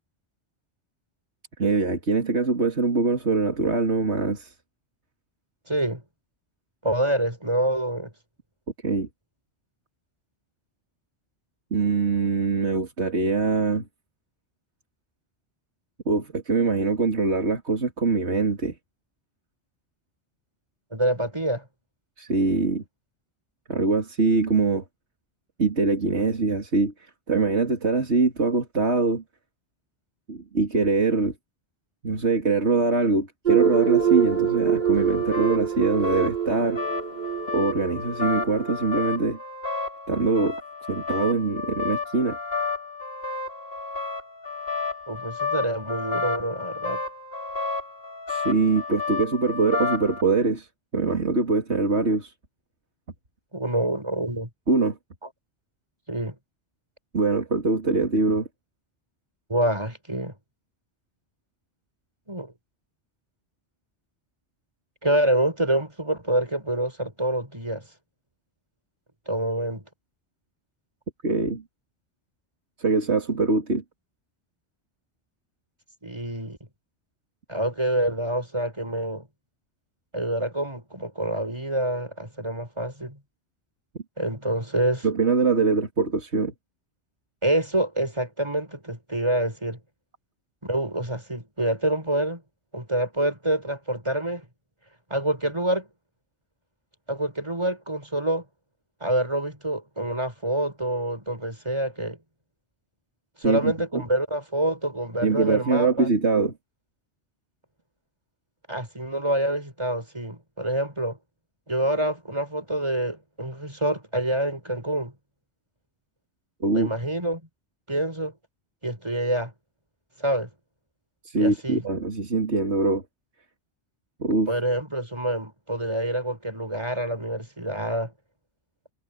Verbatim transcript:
Eh, aquí en este caso puede ser un poco sobrenatural, ¿no? Más, Sí, poderes, no dones. ok. Mm, me gustaría, uf, es que me imagino controlar las cosas con mi mente. La telepatía. Sí, algo así como, y telequinesis, así. O sea, imagínate estar así, todo acostado y querer, no sé, querer rodar algo. Quiero rodar la silla, entonces ah, con mi mente rodo la silla donde debe estar. O organizo así mi cuarto simplemente estando sentado en, en una esquina. Uf, eso estaría muy duro, bro, la verdad. Sí, pues tú qué superpoder o superpoderes. Me imagino que puedes tener varios. Uno, uno, uno. Uno. Sí. Bueno, ¿cuál te gustaría a ti, bro? Guau, es que. mm, Que a ver, me gustaría un superpoder que pudiera usar todos los días, en todo momento. Ok. O sea, que sea súper útil. Sí, algo que de verdad, o sea, que me ayudará con, como con la vida, a hacerla más fácil. ¿Qué Entonces, opinas de la teletransportación? eso exactamente te, te iba a decir. Me gu- o sea, si pudiera tener un poder, me gustaría poder teletransportarme a cualquier lugar, a cualquier lugar con solo haberlo visto en una foto, donde sea, que solamente con ver una foto, con Y en verlo en primer el si no lo has mapa, visitado. así no lo haya visitado, sí. Por ejemplo, yo veo ahora una foto de un resort allá en Cancún. Me Uf, imagino, pienso y estoy allá, ¿sabes? Y sí, sí, así, así sí entiendo, bro. Uf, por ejemplo, eso me podría ir a cualquier lugar, a la universidad,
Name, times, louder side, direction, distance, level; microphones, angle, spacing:
voice 1, 1.6-4.5 8.8-9.1 11.7-13.8 16.1-18.7 22.2-22.8 23.7-24.8 25.6-26.9 27.3-29.2 30.3-31.3 32.0-36.8 37.5-39.4 40.1-40.6 40.9-42.4 48.3-50.7 50.9-52.3 54.7-55.0 57.1-58.5 71.2-71.6 72.8-73.8 85.0-86.5 103.4-104.0 105.2-106.5 116.6-116.9 121.2-123.0 124.2-124.5, right 3 dB, 85° right, 3.0 m, -23 dB
voice 2, 5.7-6.0 6.8-8.1 20.9-21.6 45.1-47.0 53.5-54.5 56.1-56.3 59.5-60.3 62.3-62.5 65.0-67.8 69.3-69.8 76.0-76.6 77.5-79.3 80.1-83.2 84.2-85.1 87.4-89.8 90.6-92.4 92.7-94.4 95.1-95.9 97.1-98.4 99.0-102.2 103.4-106.1 108.7-111.2 111.7-115.1 116.7-117.4 117.9-118.3 118.8-119.5 120.2-120.5 121.3-121.8 124.5-128.1, right 1 dB, 25° right, 5.9 m, -26 dB
sound 1, 33.5-38.8, right 8 dB, 40° right, 2.2 m, -24 dB
sound 2, 34.9-50.2, left 4 dB, 60° left, 3.3 m, -32 dB
omnidirectional pair, 1.1 m